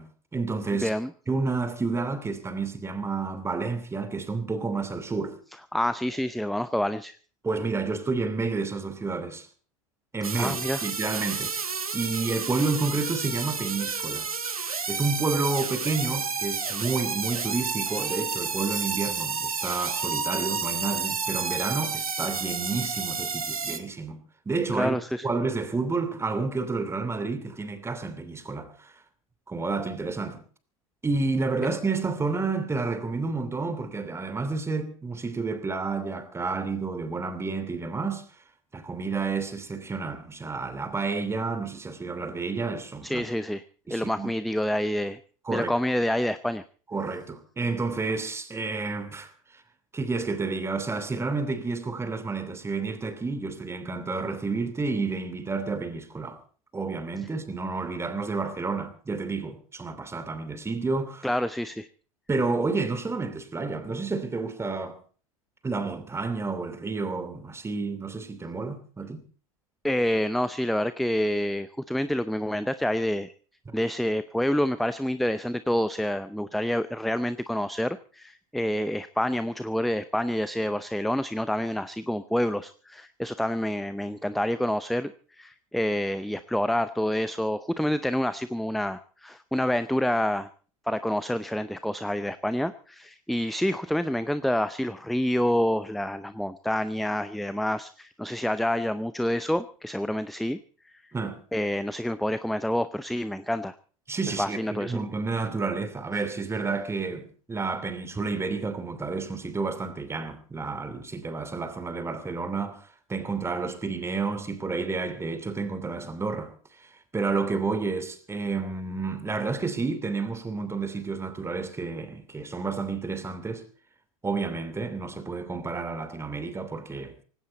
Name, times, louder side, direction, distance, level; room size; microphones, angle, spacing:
voice 1, 0.0-0.9 1.3-5.4 7.4-9.5 10.1-11.5 11.9-14.3 14.9-24.2 24.4-25.0 25.2-28.9 29.5-30.4 31.0-38.2 38.7-43.3 43.9-44.3 45.4-45.7 46.9-49.6 49.9-56.4 56.7-61.3 62.3-65.0 65.6-69.2 73.7-73.8 101.1-101.4 104.1-112.8 113.1-123.6 124.2-127.2, right 4 dB, 15° right, 2.9 m, -30 dB
voice 2, 5.7-7.2 10.4-10.8 24.7-25.3 43.0-43.6 43.9-45.2 45.5-46.6 61.2-61.9 69.8-73.3 73.7-90.5 90.9-100.6 101.5-103.7 104.4-105.0, left 1 dB, ahead, 0.6 m, -28 dB
sound 1, 10.2-23.8, right 5 dB, 85° right, 1.5 m, -30 dB
18.5 x 17.0 x 4.1 m
figure-of-eight pair, 85°, 18 cm